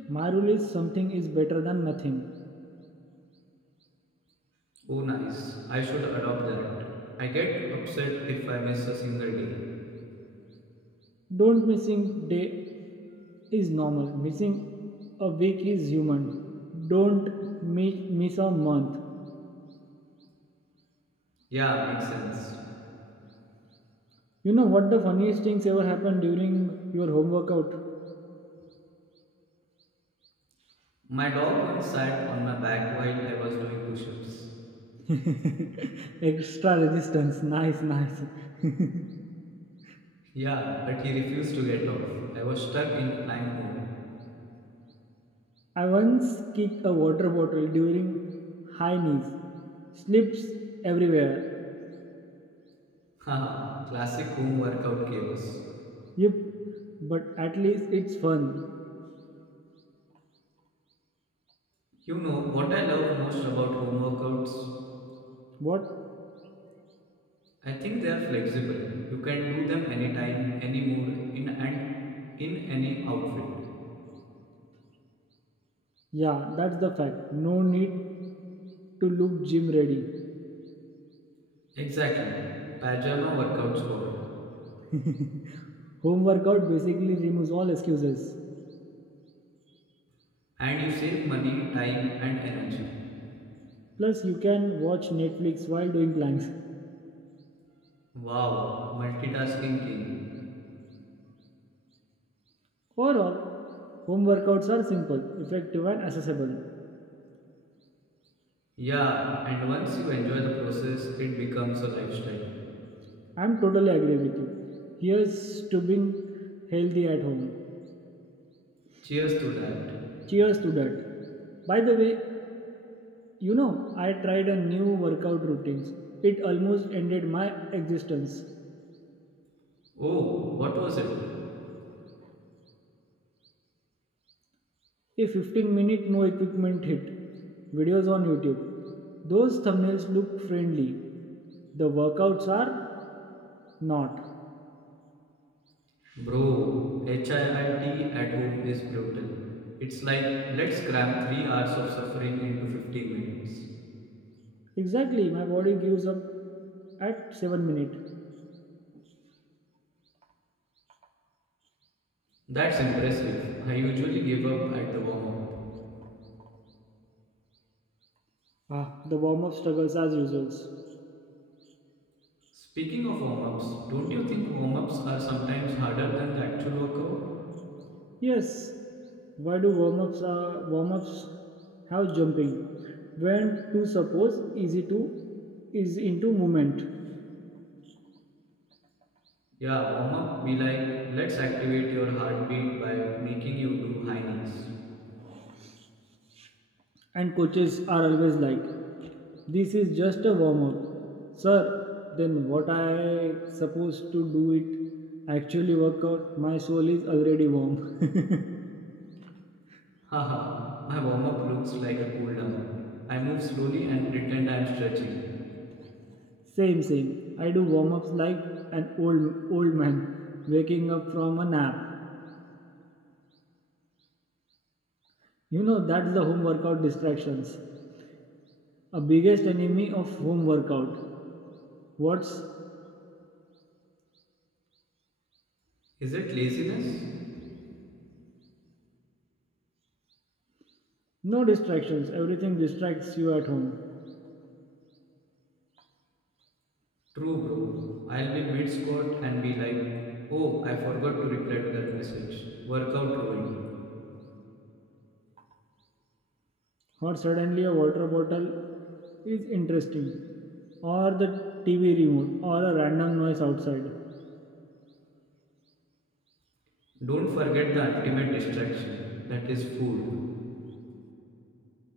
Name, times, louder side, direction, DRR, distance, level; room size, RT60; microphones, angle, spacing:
voice 1, 0.1-2.2 11.3-12.5 13.5-14.6 15.2-16.3 16.7-17.3 17.6-18.9 24.4-27.7 35.1-38.2 38.6-39.0 45.8-46.3 46.5-48.2 48.7-49.3 50.1-50.4 50.8-51.4 56.2-56.4 57.0-58.6 65.6-65.8 76.1-77.9 79.0-80.1 84.9-85.6 86.0-88.2 94.0-96.5 103.0-103.4 104.1-106.6 113.4-114.5 115.0-116.2 116.7-117.5 120.3-120.9 121.7-122.2 123.4-125.9 126.2-128.4 135.2-137.0 137.7-138.6 139.2-141.0 141.7-142.8 143.8-144.1 154.8-156.2 157.0-157.9 168.7-170.6 178.2-178.7 179.4-181.3 181.9-182.6 182.8-185.1 185.7-186.8 195.2-195.7 197.1-198.6 199.5-200.8 201.4-201.7 202.1-204.7 205.3-208.4 216.6-218.4 218.7-220.0 220.5-221.8 225.5-227.6 228.9-230.9 232.0-232.4 241.2-243.8 257.0-258.5 259.2-260.2 260.8-261.4 261.7-263.9, right 1 dB, 30° right, 8 dB, 0.8 m, -25 dB
voice 2, 4.8-6.7 7.2-9.5 21.5-22.6 31.1-34.5 40.3-42.0 42.3-43.8 53.2-53.6 53.9-55.6 62.1-64.6 67.6-71.8 72.4-73.4 81.8-82.4 82.8-84.1 90.6-92.9 98.1-100.2 108.8-112.5 119.0-119.7 129.9-131.1 146.1-149.3 149.8-153.6 162.5-165.3 172.6-177.2 189.6-194.7 210.1-210.5 210.8-212.7 213.1-215.2 236.0-237.0 247.1-247.8 248.1-249.8 250.3-253.5 267.0-270.1, right 1 dB, 60° right, -2 dB, 4.2 m, -29 dB
25.0 x 22.5 x 5.7 m, 2.9 s
head